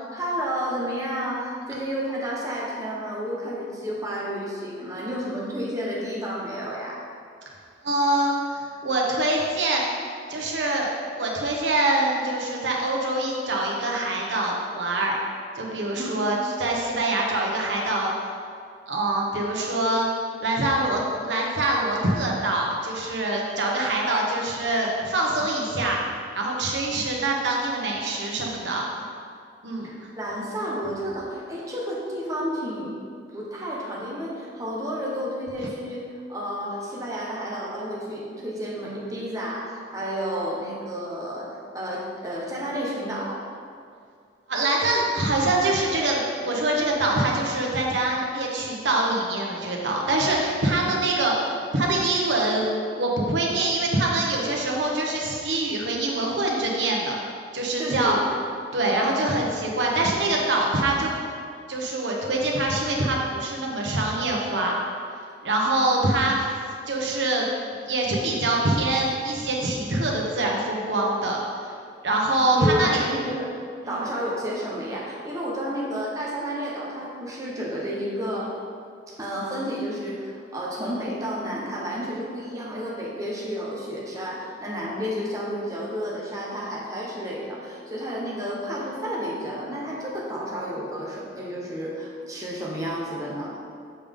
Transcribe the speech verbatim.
Hello，怎么样？最近又快到夏天了，我又开始计划旅行了。你有什么推荐的地方没有呀？呃，我推荐就是我推荐就是在欧洲一找一个海岛玩儿，就比如说在西班牙找一个海岛，嗯、比如说兰萨罗兰萨罗特岛，就是找个海岛就是放松一下，然后吃一吃那当地的美食什么的，嗯。兰萨罗特岛，哎，这个地方挺不太常见，因为好多人给我推荐去呃西班牙的海岛的话，都会去推荐什么伊比萨，还有那个呃呃加那利群岛。啊，兰赞好像就是这个，我说的这个岛，它就是在加那列群岛里面的这个岛，但是它的那个它的英文我不会念，因为他们有些时候就是西语和英文混着念的，就是叫对，然后就很奇怪。但是那个岛它就就是我推荐它，是因为它不是那么商业化，然后它就是也是比较偏一些奇特的自然风光的，然后它那里。岛上有些什么呀？因为我知道那个大加那列岛，它不是整个的一个呃分体，就是呃从北到南，它完全是不一样的。因为北边是有雪山，那南边就相对比较热的沙滩、海滩之类的，所以它的那个跨度范围比较大。那它这个岛上有个什么，就是是什么样子的呢？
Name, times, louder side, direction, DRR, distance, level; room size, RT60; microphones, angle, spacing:
voice 1, 0.1-7.0 15.8-16.2 29.8-33.0 33.3-43.5 57.8-58.3 58.9-59.2 72.6-73.5 73.9-78.6 79.1-93.6, equal, 20° right, -5 dB, 1.1 m, -31 dB
voice 2, 7.8-9.8 10.3-10.9 11.2-15.2 15.5-18.1 18.9-20.1 20.4-26.0 26.3-29.1 29.6-30.1 35.6-35.7 44.5-52.7 53.0-58.2 58.7-61.1 61.7-64.7 65.4-66.6 66.9-67.5 67.9-71.7 72.0-73.0 73.8-74.0, right 2 dB, 80° right, -1 dB, 1.1 m, -24 dB
6.8 x 5.3 x 3.7 m, 2.3 s
head